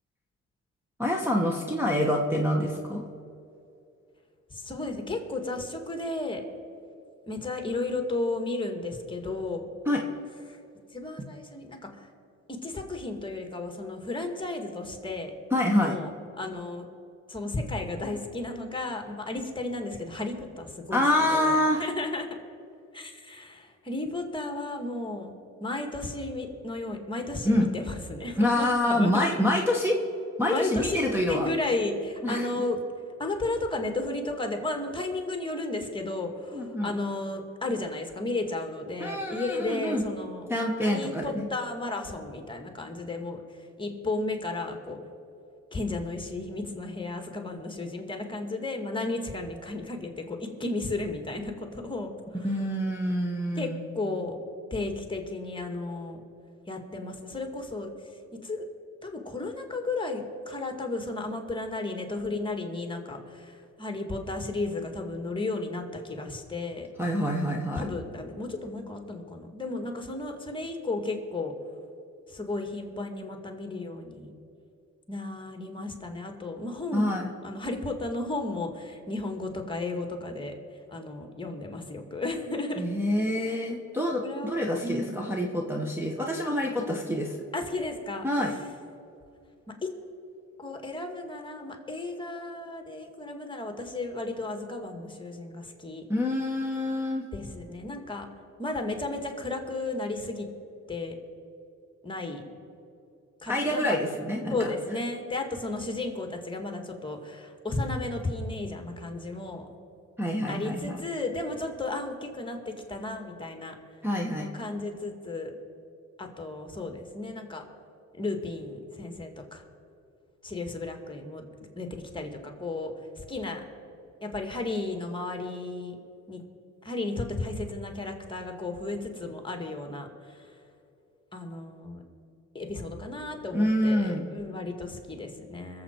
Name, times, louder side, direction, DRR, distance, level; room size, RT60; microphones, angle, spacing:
voice 1, 1.0-3.0 9.9-10.0 11.2-11.3 15.5-15.9 20.9-21.8 27.4-27.7 28.4-30.0 30.4-31.5 32.2-32.5 36.5-36.9 39.0-40.0 40.5-41.5 52.4-53.8 67.0-67.8 76.9-77.3 82.8-87.4 88.2-88.5 96.1-97.2 103.5-104.7 110.2-111.0 114.0-114.5 133.5-134.3, left 1 dB, 5° right, 0 dB, 1.4 m, -26 dB
voice 2, 4.5-6.4 7.3-9.7 10.5-10.6 10.9-12.1 12.5-15.3 15.8-16.1 16.4-16.8 17.3-22.4 22.9-25.3 25.6-29.3 30.5-31.0 31.3-32.8 33.2-40.5 40.8-45.0 45.7-52.6 53.5-54.4 54.7-56.2 56.7-58.6 59.0-66.9 67.7-71.5 72.3-74.3 75.1-77.0 77.4-80.6 80.9-82.8 84.2-84.6 84.8-85.1 87.5-88.3 89.7-89.9 90.6-96.0 97.3-98.3 98.6-100.5 100.9-101.2 102.0-102.4 103.4-104.0 104.5-109.7 110.5-113.8 114.4-115.5 116.2-117.7 118.2-119.6 120.4-121.4 121.8-121.9 122.1-123.6 124.2-126.0 126.3-126.4 126.8-130.6 131.3-132.0 132.5-135.8, left 2 dB, 15° left, 5 dB, 2.0 m, -34 dB
22.5 x 7.7 x 4.6 m, 2.6 s
cardioid pair, 90°, 30 cm